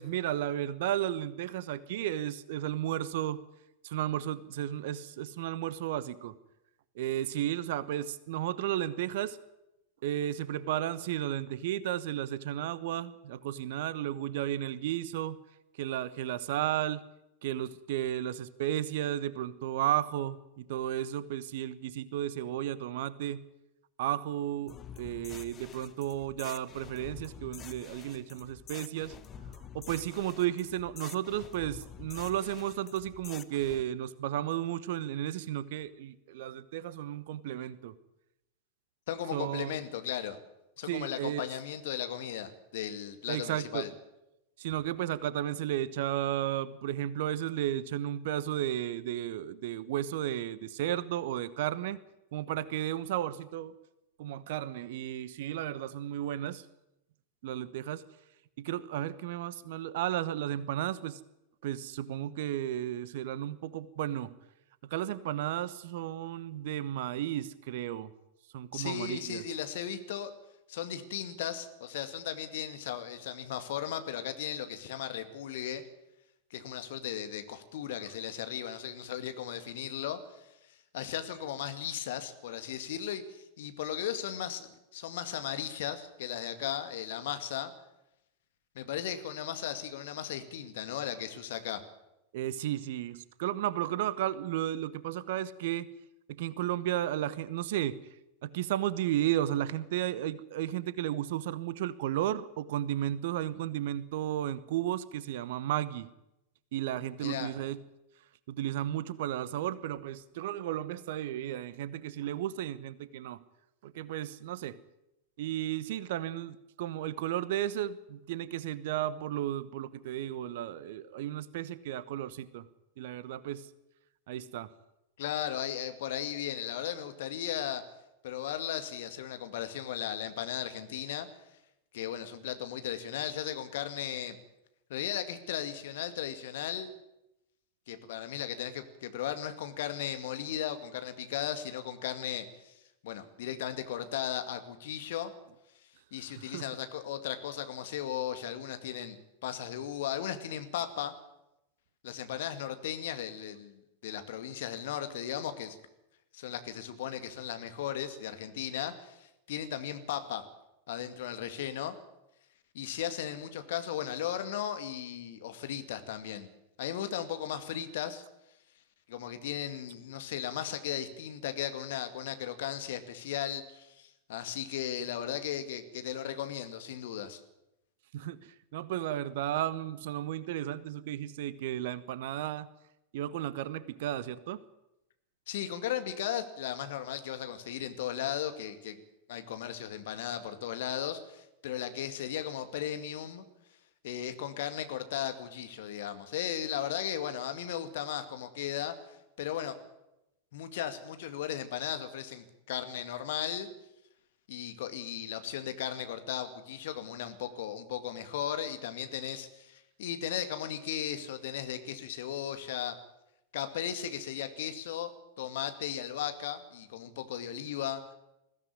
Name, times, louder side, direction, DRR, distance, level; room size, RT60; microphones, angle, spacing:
voice 1, 0.0-3.4 3.8-6.4 6.9-9.4 10.0-15.4 15.8-17.0 17.4-23.4 24.0-29.1 29.7-37.9 39.3-39.8 40.9-41.5 43.3-43.9 44.6-52.0 52.3-53.7 54.2-56.6 57.4-58.0 58.6-61.2 61.6-64.3 64.8-68.1 68.5-69.4 92.3-95.9 96.3-98.0 98.4-106.1 106.7-107.8 108.5-113.4 113.8-114.8 115.4-122.7 123.0-123.7 124.3-124.7 146.4-146.7 178.1-182.7 183.1-184.6, right 12 dB, 55° right, 18 dB, 1.1 m, -33 dB
sound 1, 24.7-33.8, left 8 dB, 25° left, 1.1 m, -48 dB
voice 2, 39.1-40.4 40.8-43.9 68.7-70.3 70.7-75.8 76.5-80.5 80.9-87.7 88.8-91.8 107.2-107.5 125.2-127.8 128.2-131.3 131.9-134.4 134.9-136.9 137.9-145.3 146.1-151.2 152.0-155.8 156.3-160.4 160.9-161.9 162.7-166.5 166.8-168.2 169.1-177.4 185.5-189.0 189.3-193.4 194.0-199.8 200.5-203.7 204.5-213.0 213.5-215.1 215.4-218.0, left 10 dB, 55° left, 9 dB, 2.2 m, -36 dB
21.0 x 16.0 x 9.6 m, 0.89 s
figure-of-eight pair, 90°, 0 cm